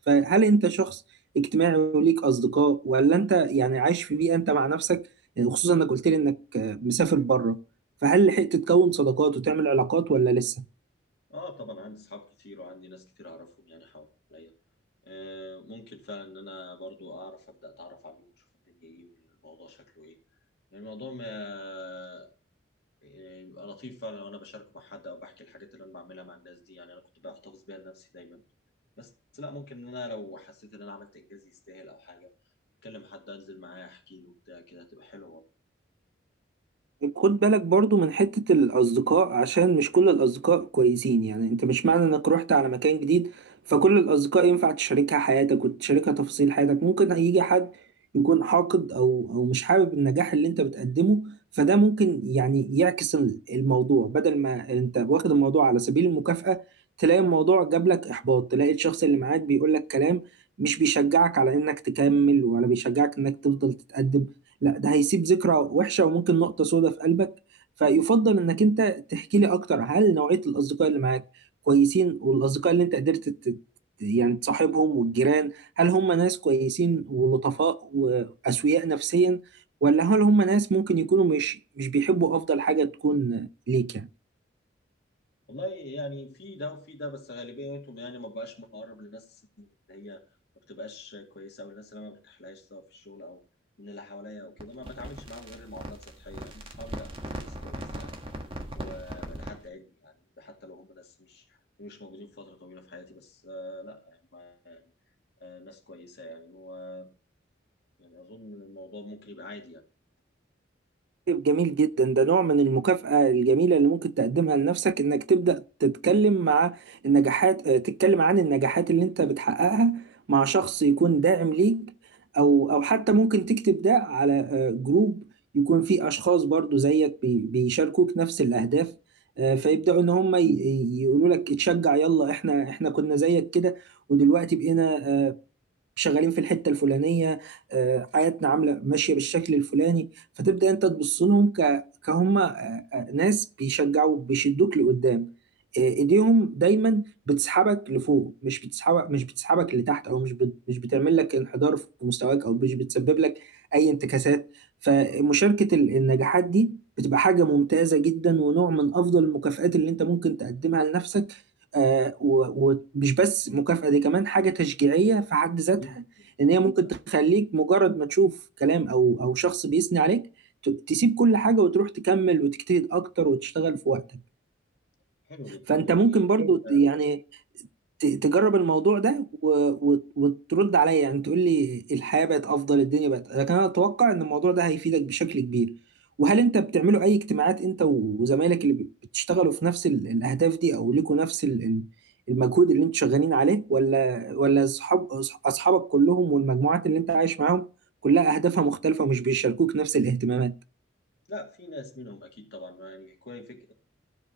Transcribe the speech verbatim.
فهل أنت شخص اجتماعي وليك أصدقاء والّا أنت يعني عايش في بيئة أنت مع نَفْسك، يعني وخصوصًا إنّك قُلت لي إنّك مسافر برّه، فهل لحقت تكوّن صداقات وتعمل علاقات والّا لسه؟ آه طبعًا عندي صحاب كتير وعندي ناس كتير أعرفهم يعني حواليّا، آآ ممكن فعلًا إن أنا برضه أعرف أبدأ أتعرّف عليهم وأشوف الدنيا إيه والموضوع شكله إيه، الموضوع ما آآ يبقى لطيف فعلًا لو أنا باشاركه مع حد أو باحكي الحاجات اللي أنا باعملها مع الناس دي، يعني أنا كنت باحتفظ بيها لنفسي دايمًا، بس لأ ممكن إن أنا لو حسيت إن أنا عملت إنجاز يستاهل أو حاجة، أكلم حد أنزل معاه أحكي له بتاع كده هتبقى حلوة برضه. خُد بالك برضه من حتّة الأصدقاء عشان مش كل الأصدقاء كويسين، يعني أنت مش معنى إنّك رُحت على مكان جديد فكل الأصدقاء ينفع تشاركها حياتك وتشاركها تفاصيل حياتك، ممكن هييجي حد يكون حاقد أو أو مش حابب النجاح اللي أنت بتقدّمه، فده ممكن يعني يعكس ال الموضوع، بدل ما أنت واخد الموضوع على سبيل المكافأة، تلاقي الموضوع جاب لك إحباط، تلاقي الشخص اللي معاك بيقول لك كلام مش بيشجّعك على إنّك تكمّل ولا بيشجّعك إنّك تفضل تتقدّم، لأ ده هيسيب ذكرى وِحشة وممكن نقطة سودا في قلبك، فيُفضّل إنّك أنت تحكي لي أكتر، هل نوعية الأصدقاء اللي معاك كويسين والأصدقاء اللي أنت قدرت ت يعني تصاحبهم والجيران، هل هم ناس كويسين ولطفاء وأسوياء نفسيًا والّا هل هم ناس ممكن يكونوا مش مش بيحبّوا أفضل حاجة تكون ليك يعني؟ والله يعني في ده وفي ده، بس غالبيتهم يعني ما بابقاش مقرّب للناس اللي هي ما بتبقاش كويسة أو الناس اللي أنا ما بارتاحلهاش سواء في الشغل أو من اللي حواليّا أو كده، ما باتعاملش معاهم غير المعاملات سطحية يعني، صحابي لأ ناس كويسة يعني ولا حد عيب يعني، ده حتى لو هم ناس مش مش موجودين فترة طويلة في حياتي، بس آه، لأ هم يعني آآ ناس كويسة يعني، ويعني أظن إن الموضوع ممكن يبقى عادي يعني. طيب جميل جدًا، ده نوع من المكافأة الجميلة اللي ممكن تقدّمها لنفسك، إنك تبدأ تتكلّم مع النجاحات آآ تتكلّم عن النجاحات اللي أنت بتحققها مع شخص يكون داعم ليك، أو أو حتى ممكن تكتب ده على آآ جروب يكون فيه أشخاص برضه زيّك بي بيشاركوك نفس الأهداف، آآ فيبدأوا إن هم ي يقولوا لك اتشجّع يالّا إحنا إحنا كنا زيّك كده ودلوقتي بقينا آآ شغالين في الحتة الفلانية، آآ حياتنا عاملة ماشية بالشكل الفلاني، فتبدأ أنت تبُص لهم ك كهُم آآ آآ ناس بيشجعوك، بيشدوك لقدّام، آآ إيديهم دايمًا بتسحبك لفوق، مش بتسحبك مش بتسحبك لتحت أو مش بت مش بتعمل لك انحدار في مستواك أو مش بتسبب لك أي انتكاسات، فمشاركة ال النجاحات دي بتبقى حاجة ممتازة جدًا ونوع من أفضل المكافآت اللي أنت ممكن تقدّمها لنفسك، آآ و ومش بس مكافأة، دي كمان حاجة تشجيعية في حد ذاتها، إن هي ممكن تخلّيك مجرّد ما تشوف كلام أو أو شخص بيثني عليك ت تسيب كل حاجة وتروح تكمّل وتجتهد أكتر وتشتغل في وقتك. حلو جدًا، فأنت ممكن وفي برضه ت يعني ت تجرّب الموضوع ده و وت وترُد عليّا، يعني تقول لي الحياة بقت أفضل، الدنيا بقت لكن أنا أتوقع إن الموضوع ده هيفيدك بشكل كبير. وهل أنت بتعملوا أي اجتماعات أنت وزمايلك اللي ب بتشتغلوا في نفس ال الأهداف دي أو ليكم نفس ال ال المجهود اللي أنتم شغالين عليه والّا والّا صحاب أص أصحابك كلّهم والمجموعات اللي أنت عايش معاهم كلّها أهدافها مختلفة ومش بيشاركوك نفس الاهتمامات؟ لأ في ناس منهم أكيد طبعًا يعني كوي فك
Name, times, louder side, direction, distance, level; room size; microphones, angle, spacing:
voice 1, 0.1-1.0 1.3-5.0 5.4-7.6 8.0-10.6 37.0-43.3 43.7-47.7 48.1-56.6 57.0-60.3 60.6-64.3 64.6-67.4 67.8-71.2 71.7-73.6 74.0-79.4 79.8-84.1 111.3-121.9 122.3-125.3 125.5-128.9 129.4-133.8 134.1-135.4 136.0-140.1 140.4-145.3 145.7-153.4 153.7-154.4 154.8-161.3 161.7-165.8 166.4-170.3 170.6-174.0 175.7-177.2 178.0-185.8 186.2-188.9 189.1-191.9 192.3-197.7 198.0-200.6, right 5 dB, 65° right, 0.4 m, -22 dB
voice 2, 11.3-14.5 15.0-20.2 20.7-22.3 23.0-28.4 29.0-32.3 32.8-35.4 85.5-90.2 90.6-93.4 93.8-98.2 98.8-104.9 105.4-107.1 108.0-109.9 129.7-129.9 165.8-166.0 166.2-166.3 166.8-166.9 175.2-176.2 176.6-176.9 201.3-203.7, left 1 dB, 60° left, 2.2 m, -43 dB
sound 1, 94.6-99.7, right 1 dB, 30° right, 1.5 m, -39 dB
12.5 x 4.9 x 6.3 m
head